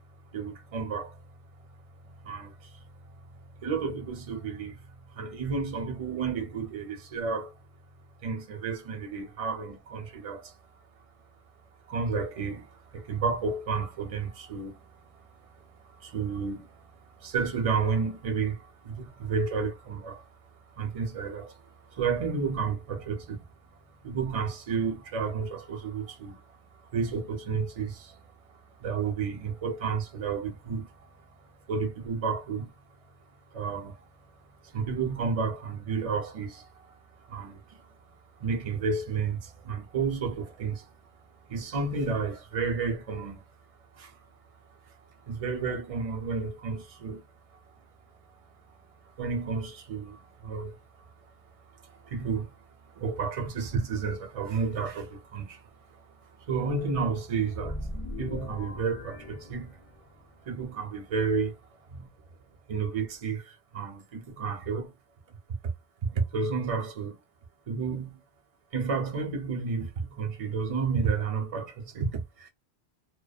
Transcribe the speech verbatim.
they would come back. And a lot of people still believe, and even some people when they go there, they still have things investment that they have in the country that becomes like a like a backup plan for them to to settle down when maybe they eventually come back and things like that. So I think people can be patriotic. People can still try as much as possible to create opportunities that will be important, so that will be good for the people back home. Um, some people come back and build houses and make investments and all sort of things. It's something that is very very common. It's very very common when it comes to when it comes to uh, people or patriotic citizens that have moved out of the country. So one thing I would say is that people can be very patriotic, people can be very innovative, and people can help. It does not have to people. In fact, when people leave the country, it does not mean that they are not patriotic.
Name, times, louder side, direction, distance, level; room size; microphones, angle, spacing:
voice 1, 0.3-1.3 2.0-7.5 8.2-10.5 11.9-20.4 20.7-23.5 24.0-32.7 33.5-34.1 34.4-37.9 38.4-40.9 41.5-43.4 43.9-44.2 44.7-47.2 49.0-51.3 51.7-59.8 60.4-62.1 62.7-64.9 65.3-65.4 65.6-65.7 66.0-67.2 67.7-68.2 68.7-72.5, right 5 dB, 45° right, 0.5 m, -32 dB
sound 1, 57.5-60.1, left 2 dB, 40° left, 0.6 m, -39 dB
2.5 x 2.2 x 2.3 m
omnidirectional pair, 1.1 m